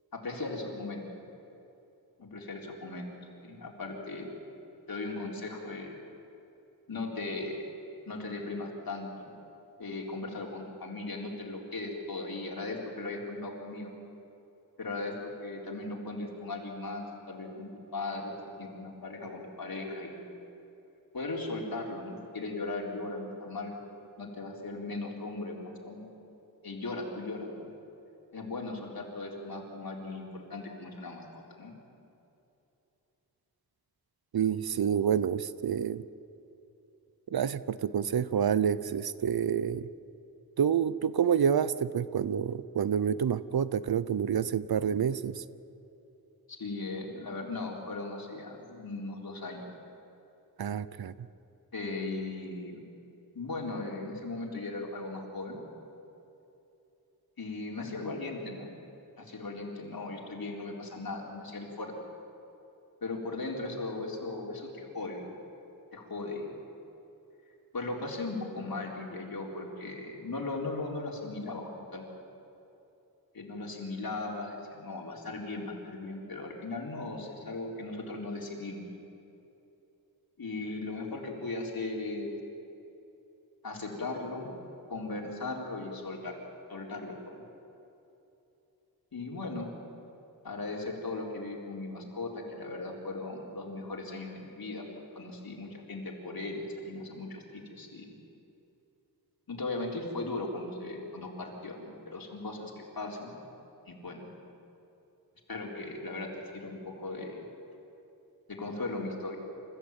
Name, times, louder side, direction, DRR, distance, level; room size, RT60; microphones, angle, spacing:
voice 1, 0.1-1.0 2.2-3.1 3.4-4.3 4.9-6.0 6.9-7.6 8.1-9.3 9.8-13.9 14.8-20.2 21.1-23.8 24.2-26.1 26.6-27.7 28.3-31.8 46.5-49.7 51.7-52.8 53.3-55.6 57.4-58.7 59.2-61.9 63.0-65.3 65.9-66.4 67.7-72.1 73.3-78.9 80.4-82.3 83.6-84.5 84.9-86.4 86.7-87.4 89.1-89.7 90.4-94.9 95.1-98.2 99.5-103.4 103.9-104.3 105.5-107.5 108.5-109.4, left 2 dB, 70° left, -1 dB, 4.1 m, -38 dB
voice 2, 34.3-36.0 37.3-39.9 40.6-45.4 50.6-51.1, right 8 dB, 75° right, 17 dB, 0.8 m, -28 dB
28.5 x 14.5 x 9.0 m, 2.9 s
wide cardioid pair, 110°, 37 cm